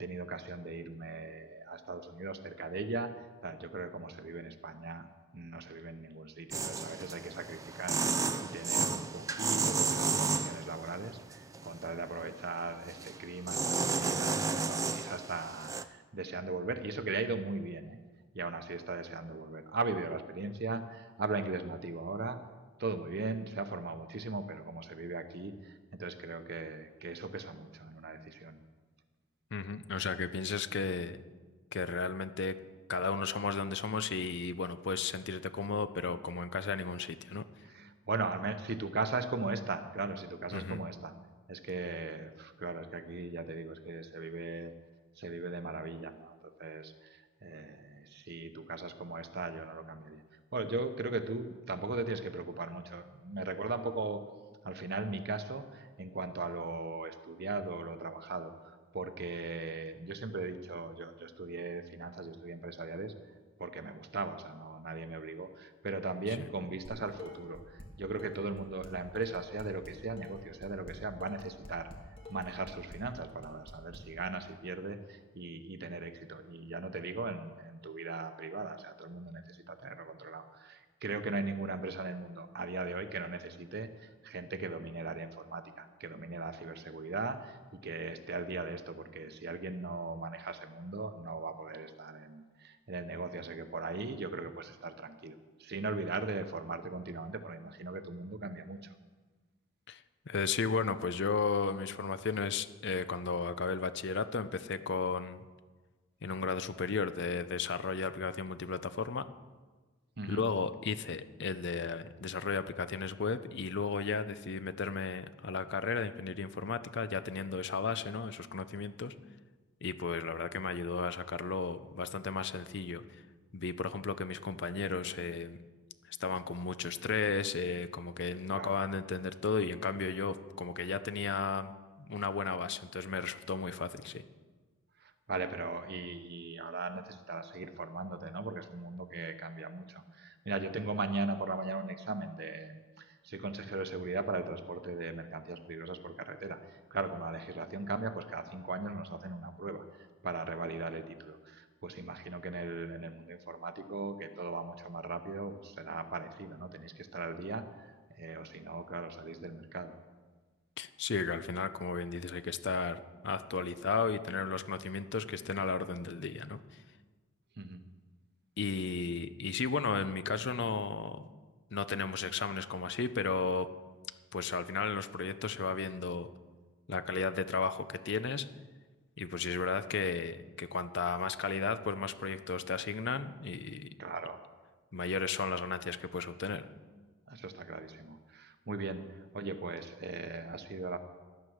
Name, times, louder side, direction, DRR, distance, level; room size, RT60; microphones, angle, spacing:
voice 1, 0.0-5.1 5.3-18.0 18.3-22.4 22.8-28.6 37.6-41.1 41.5-44.7 45.2-50.2 50.5-54.3 54.6-63.1 63.6-71.9 72.3-87.6 87.8-98.9 110.2-110.4 128.5-128.8 135.0-157.9 158.1-160.0 167.6-167.8 184.0-184.4 187.3-191.0, right 3 dB, 50° right, 10 dB, 0.8 m, -39 dB
sound 1, 6.5-10.9 11.3-11.9 12.9-13.2 13.5-15.8, right 4 dB, 15° right, 0.4 m, -32 dB
voice 2, 29.5-31.2 31.7-32.5 32.9-37.4 40.5-40.8 99.9-100.0 100.3-105.4 106.2-109.3 110.3-119.1 119.8-123.0 123.5-125.6 126.1-131.7 132.0-134.2 160.8-166.6 168.6-171.3 171.7-173.7 174.3-176.3 176.9-178.5 179.2-183.9 184.9-186.7, left 5 dB, 55° left, 13 dB, 0.6 m, -34 dB
Dishes pots and pans, 66.8-67.9 68.2-74.0, left 3 dB, 25° left, 1.7 m, -48 dB
12.0 x 9.6 x 6.3 m, 1.3 s
head